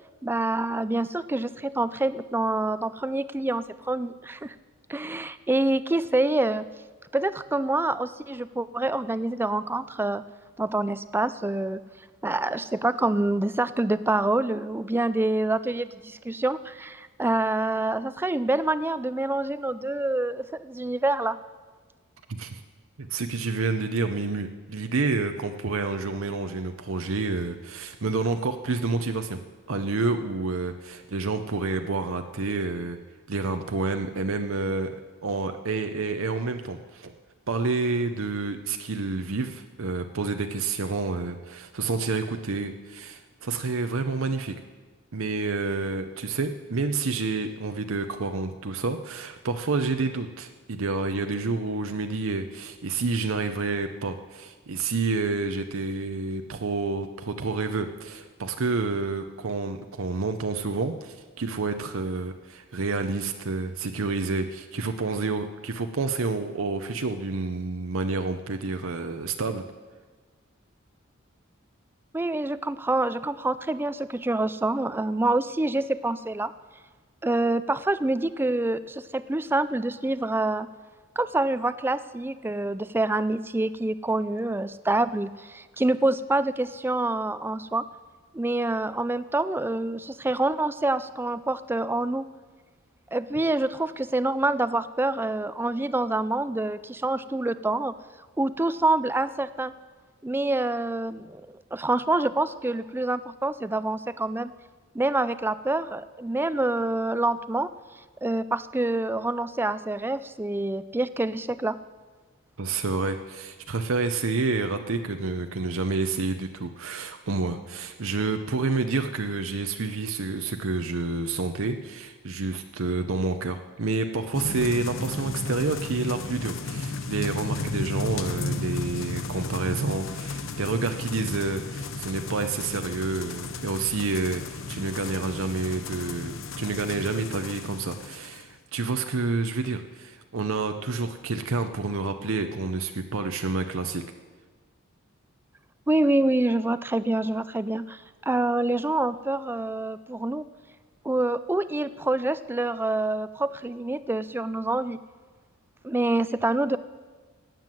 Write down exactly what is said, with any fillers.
Bah, bien sûr que je serai ton pré ton ton premier client, c'est promis. Et qui sait, heu, peut-être que moi aussi je pourrais organiser des rencontres, heu, dans ton espace, heu, bah, je sais pas comme des cercles de parole, heu, ou bien des ateliers de discussion. Heu, ça serait une belle manière de mélanger nos deux univers-là. Ce que tu viens de dire m'émue. L'idée euh, qu'on pourrait un jour mélanger nos projets euh, me donne encore plus de motivation. Un lieu où euh, les gens pourraient boire un thé, euh, lire un poème et même euh, en, et, et- et en même temps parler de ce qu'ils vivent, euh, poser des questions, euh, se sentir écouté. Ça serait vraiment magnifique. Mais euh, tu sais, même si j'ai envie de croire en tout ça, parfois j'ai des doutes. Il y a, il y a des jours où je me dis, euh, et si je n'arriverais pas? Et si euh, j'étais trop, trop, trop rêveux? Parce que euh, qu'on, qu'on entend souvent qu'il faut être euh, réaliste, euh, sécurisé, qu'il faut penser au, qu'il faut penser au, au futur d'une manière, on peut dire, euh, stable. Oui, oui, je comprends, je comprends très bien ce que tu ressens. Euh, moi aussi, j'ai ces pensées-là. Euh, parfois, je me dis que ce serait plus simple de suivre euh, comme ça une voie classique, euh, de faire un métier qui est connu, euh, stable, qui ne pose pas de questions euh, en soi. Mais euh, en même temps, euh, ce serait renoncer à ce qu'on porte en nous. Et puis, je trouve que c'est normal d'avoir peur. Euh, on vit dans un monde euh, qui change tout le temps, où tout semble incertain. Mais euh, franchement, je pense que le plus important, c'est d'avancer quand même, même avec la peur, même euh, lentement, euh, parce que renoncer à ses rêves, c'est pire que l'échec là. C'est vrai. Je préfère essayer et rater que ne, que ne jamais essayer du tout. Au moins, je pourrais me dire que j'ai suivi ce, ce que je sentais juste euh, dans mon cœur. Mais parfois, c'est la passion extérieure qui est la plus dure. Les remarques des gens, euh, les comparaisons, les regards qui disent euh, ce n'est pas assez sérieux et aussi euh, tu ne gagneras jamais de, tu ne gagneras jamais ta vie comme ça. Tu vois ce que je veux dire? On a toujours quelqu'un pour nous rappeler qu'on ne suit pas le chemin classique. Oui, oui, oui, je vois très bien, je vois très bien. Euh, les gens ont peur euh, pour nous, ou, ou ils projettent leurs euh, propres limites euh, sur nos envies. Mais c'est à nous de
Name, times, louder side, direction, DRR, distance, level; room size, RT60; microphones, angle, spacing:
voice 1, 0.2-4.5 4.9-6.6 7.1-10.2 10.6-11.8 12.2-21.4 72.1-76.5 77.2-80.7 81.2-87.8 88.3-92.2 93.1-97.9 98.4-99.7 100.2-104.5 104.9-107.7 108.2-111.8 145.9-150.5 151.0-155.0 155.8-156.8, right 2 dB, 10° right, 14 dB, 0.4 m, -26 dB
voice 2, 22.3-22.6 23.0-29.4 29.7-33.0 33.3-34.9 35.2-37.1 37.5-44.5 45.1-69.6 112.6-144.0, right 3 dB, 70° right, 7 dB, 0.7 m, -29 dB
sound 1, 124.3-138.5, left 3 dB, 65° left, 0.9 m, -34 dB
17.0 x 9.3 x 7.6 m, 1.4 s
head